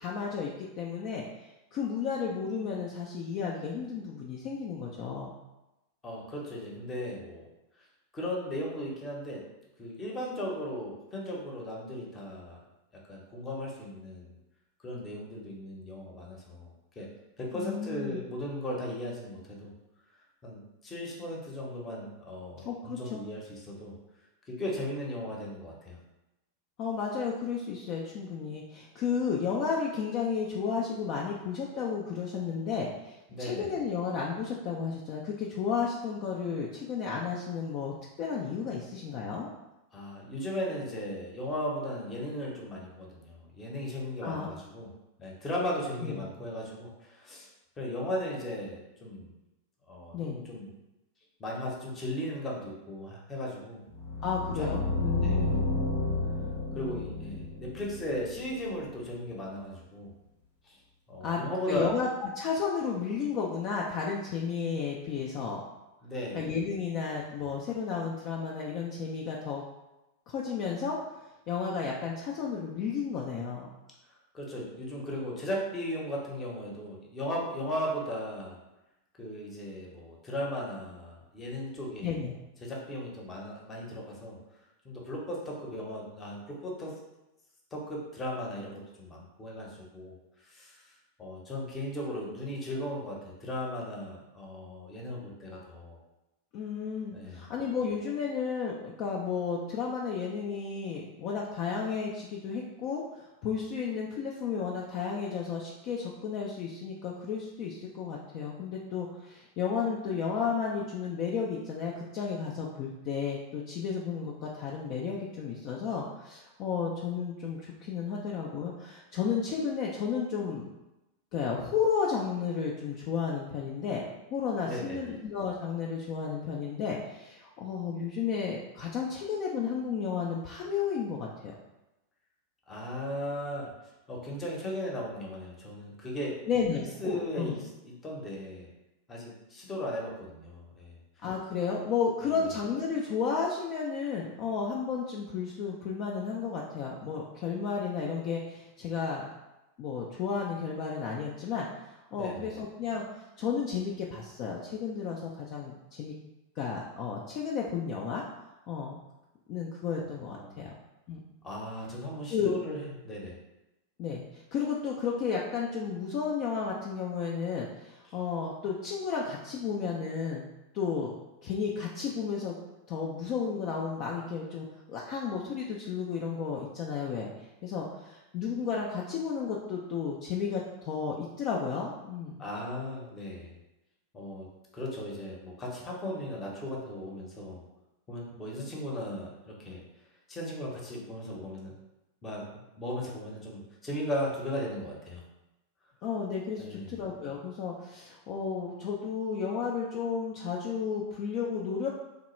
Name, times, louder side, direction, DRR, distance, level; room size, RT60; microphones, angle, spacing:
voice 1, 0.0-5.3 17.5-18.2 22.6-23.2 26.8-39.5 44.2-44.5 46.0-46.2 50.1-50.4 54.2-55.7 61.2-65.6 66.3-69.6 70.3-71.0 71.5-73.7 82.0-82.3 96.5-120.7 121.3-124.0 124.3-131.5 136.5-137.5 141.2-149.3 149.8-151.7 152.1-153.0 153.4-156.1 156.6-158.2 158.7-158.9 159.5-160.7 161.1-161.2 162.3-162.5 164.0-170.4 170.7-171.1 171.4-172.6 172.9-177.3 177.6-182.4 196.0-201.9, left 6 dB, 40° left, -3 dB, 0.4 m, -33 dB
voice 2, 6.0-7.4 7.8-7.9 8.1-9.4 9.8-12.6 13.1-14.3 14.8-17.1 17.4-19.7 20.4-23.9 24.5-26.0 33.3-33.8 39.9-44.9 45.2-47.5 47.8-49.3 49.9-50.7 51.4-53.8 54.6-55.8 56.7-60.1 60.6-60.8 61.1-61.9 66.0-66.5 74.3-78.6 79.2-82.3 82.6-84.4 84.8-87.0 87.7-90.1 90.4-96.0 97.1-97.5 124.6-125.1 132.7-133.7 134.1-136.4 137.0-138.7 139.1-141.3 142.2-142.5 152.1-152.6 160.2-160.7 161.4-163.4 182.4-183.5 184.1-184.5 184.7-187.6 188.1-189.8 190.3-191.7 192.2-192.5 192.8-195.2 196.6-197.0, left 1 dB, 20° left, -3 dB, 0.8 m, -37 dB
sound 1, 53.9-58.9, left 2 dB, 70° left, 0.8 m, -31 dB
3.0 x 2.1 x 3.1 m, 0.97 s
figure-of-eight pair, 90°, 0 cm